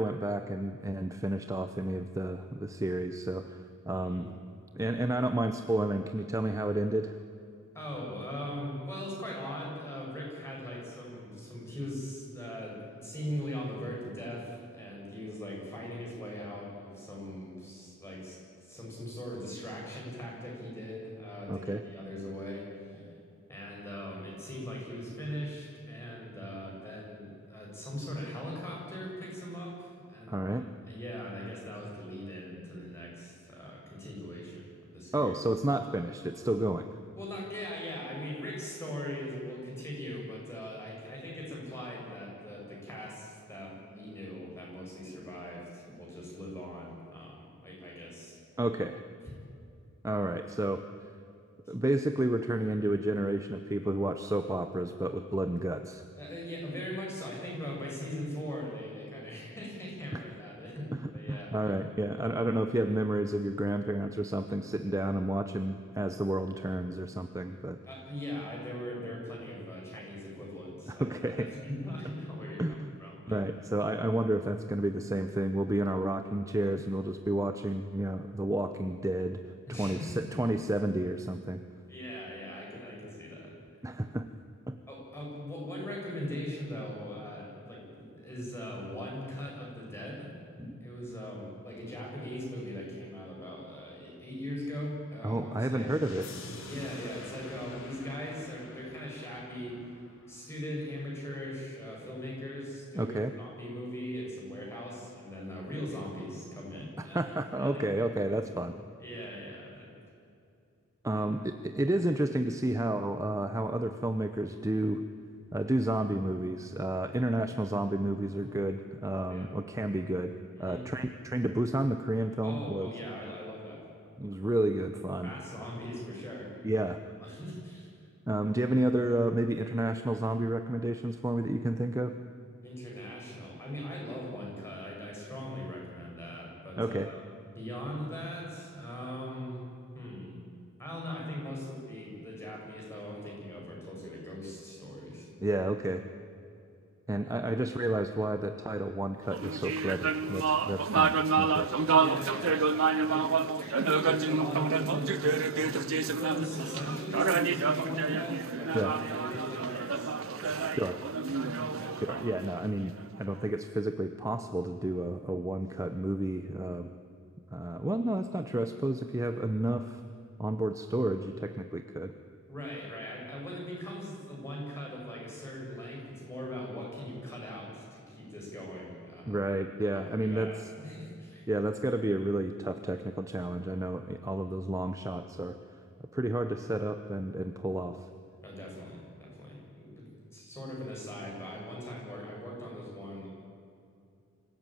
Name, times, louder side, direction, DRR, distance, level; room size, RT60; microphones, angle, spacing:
voice 1, 0.0-4.3 4.8-7.2 21.5-21.8 30.3-30.6 35.1-36.9 48.6-49.0 50.0-50.9 51.7-56.0 60.1-60.2 61.3-67.8 70.9-71.5 72.6-72.9 73.3-79.4 79.7-81.6 83.8-84.3 84.7-84.8 95.2-96.3 102.9-103.3 107.0-108.7 111.0-115.0 115.5-120.3 120.6-122.9 124.2-125.3 126.6-127.0 128.3-132.2 136.8-137.1 145.4-146.0 147.1-151.7 158.7-158.9 160.8-161.0 161.9-166.9 167.5-170.0 170.4-172.1 179.3-180.7 181.5-185.6 186.1-188.1, right 1 dB, 15° right, 8 dB, 0.7 m, -31 dB
voice 2, 3.9-4.2 7.7-18.4 18.6-23.1 23.5-30.4 30.9-35.3 37.2-48.8 56.2-61.8 67.9-71.3 71.6-73.5 79.7-80.3 81.9-83.5 84.9-90.3 90.6-95.9 96.6-99.8 100.3-107.3 107.6-107.9 109.0-109.9 111.1-111.2 119.3-119.5 120.6-120.9 122.4-124.1 125.2-126.9 127.2-127.9 132.6-137.2 137.6-139.7 139.9-140.3 140.8-145.3 151.5-161.0 161.2-162.0 172.5-179.4 179.9-181.4 188.4-193.3, left 1 dB, 10° left, -3 dB, 7.2 m, -40 dB
sound 1, 95.8-100.8, left 1 dB, 65° left, 3.5 m, -47 dB
sound 2, 149.3-163.0, right 5 dB, 70° right, 0.7 m, -29 dB
25.5 x 16.5 x 9.1 m, 2.6 s
head